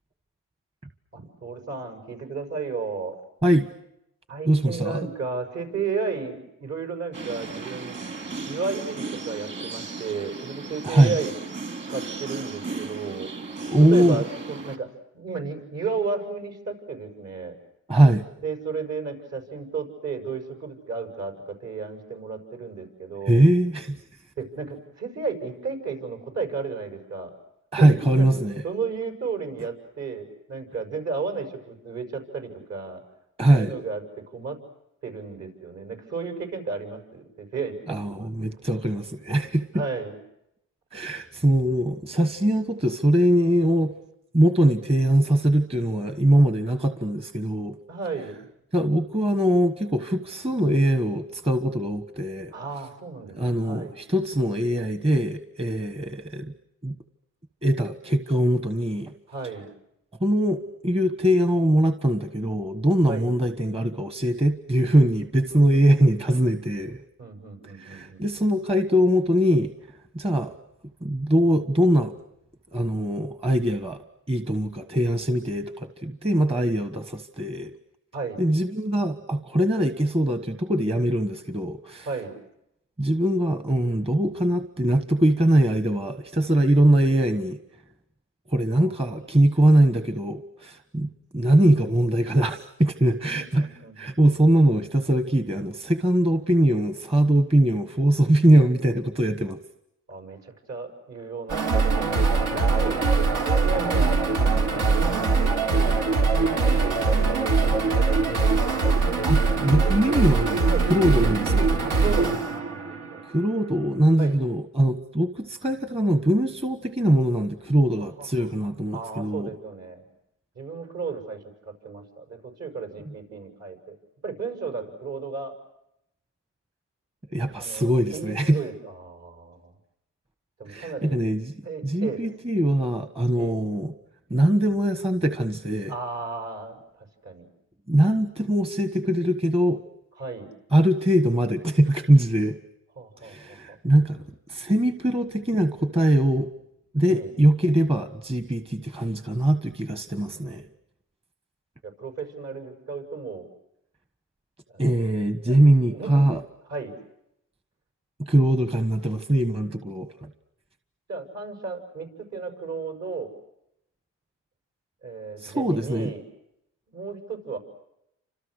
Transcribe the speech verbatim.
あ、トールさん、聞いてくださいよ。はい。どうしまし最近なんた？か、生成 エーアイ、いろいろなんか自分、ユーアイ 編集とかやってまして、それで生成 はい。エーアイ 使ってるんですけど、おお。例えば、そなんか、今に庭を和風にしたくてですね、はい。で、それでなんか写真撮って、どういう植物が合うかとか提案してもらってるんですけど、へえ。で、なんか生成 エーアイ って一回一回その答え変わるじゃないですか。で、はい、変わりますね。その言う通りにやって、なんか全然合わない植物植えちゃったりとか、そういうはい。のがあって困ってるんですよね。なんかそういう経験ってあります？生成 エーアイ 使っああ、てます？めっちゃわかりますね。はい。その、写真を撮ってそれを元に提案させるっていうのは今までなかったんですけど、はい。ただ僕はあの、結構複数の エーアイ を使うことが多くて、ああ、そうなんですね。はあの、い。一つの エーアイ で、えー得た結果をもとに、はい。このいう提案をもらったんだけど、どんなはい。問題点があるか教えてっていうふうに別の うんうん。エーアイ に尋ねて、うん、うんうんうんうん。で、その回答をもとに、じゃあ、どう、どんな、あの、アイディアがいいと思うか提案してみてとかって言って、またアイディアを出させて、はい。で、自分が、あ、これならいけそうだというところでやめるんですけど、はい。自分が、うん、どうかなって納得いかない間は、ひたすらいろんな エーアイ に、これなんか気に食わないんだけど、何が問題かなみたいな。うんうんうんうん。もうそんなのをひたすら聞いて、あの、セカンドオピニオン、サードオピニオン、フォースオピニオンみたいなことをやってます。あ、めちゃくちゃ有用なアドバイスですね。なんか、生成 エーアイ も今、なんかいろんななんかツールとかサービスが使えるようになってきてるんですけど、あ、僕メインはあの、はい。クロードなんですよ。あ、クロード。クロードなんはい。だけど、あの、僕使い方があの文章的なものなんでクロードが強いかなと思うんですけああ、そうでど、すよね。自分もクロード最初使ってました。で、途中から ジーピーティー に変えて。やっぱり文章だとクロードが、やっぱすあの、ごいですね。いい、すごいです。ああ。でもかなり、なんかね、え、ええ、 ジーピーティー は、あええ、の、何でも屋さんって感じで、ああ、確かに。何でも教えてくれるけど、はい。ある程度までっていう感じで、はあ、はあはあはなんか、セミプロ的な答えを、あ、はい。で、良ければ ジーピーティー って感じかなという気がしてますね。いや、プロフェッショナルで使うともう、あえの、ー、ジェミニも、か、はい。クロードかになってますね、今のところ。じゃあ、さん社、みっつっていうのはクロード、えージェそうですね。ミニ、もう一つは、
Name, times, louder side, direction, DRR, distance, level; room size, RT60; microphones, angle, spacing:
voice 1, 1.1-3.2 4.3-8.0 8.4-11.3 11.9-13.3 13.8-14.9 15.1-17.6 18.4-23.4 24.4-27.3 27.8-28.3 28.6-33.0 33.6-34.6 35.0-38.3 39.7-40.2 47.9-48.4 52.5-53.9 59.3-59.7 63.1-63.3 65.5-65.6 67.2-68.2 78.1-78.4 82.1-82.3 88.8-88.9 89.6-89.8 93.3-94.1 100.1-103.0 103.5-105.3 105.8-106.0 106.3-107.2 107.5-107.8 108.2-108.5 110.6-110.9 111.8-113.2 114.2-114.4 118.0-118.3 118.9-120.0 120.6-124.0 124.2-125.5 127.6-129.7 130.6-131.2 131.6-132.2 133.4-133.6 135.9-137.5 140.2-140.5 143.0-143.6 147.1-147.3 150.3-150.4 151.8-153.5 154.7-154.9 155.5-155.6 155.9-156.3 156.7-156.9 161.1-163.3 165.0-166.2 166.9-167.6, right 4 dB, 60° right, 4 dB, 7.0 m, -33 dB
voice 2, 4.5-5.1 10.8-11.2 13.7-14.2 17.9-18.3 23.3-24.0 27.7-28.6 33.4-33.7 37.9-39.7 40.9-43.9 44.3-47.8 48.7-52.5 53.4-56.5 56.8-56.9 57.6-59.1 60.2-67.0 67.8-69.7 70.1-70.5 71.0-72.1 72.7-74.0 74.3-77.7 78.4-82.1 83.0-87.6 88.5-93.7 94.0-99.6 109.2-110.6 110.9-111.7 113.3-119.5 127.3-128.6 130.7-131.5 131.8-133.9 134.3-135.9 137.9-139.8 140.7-142.6 143.2-144.2 144.5-146.5 146.9-150.6 154.8-156.4 158.2-160.3 165.4-166.1, right 1 dB, 20° right, 8 dB, 1.4 m, -22 dB
sound 1, 7.1-14.8, right 4 dB, 40° right, 3.5 m, -35 dB
sound 2, 101.5-113.6, right 4 dB, 85° right, 4.0 m, -22 dB
30.0 x 26.5 x 6.6 m, 0.82 s
cardioid pair, 90°, 30 cm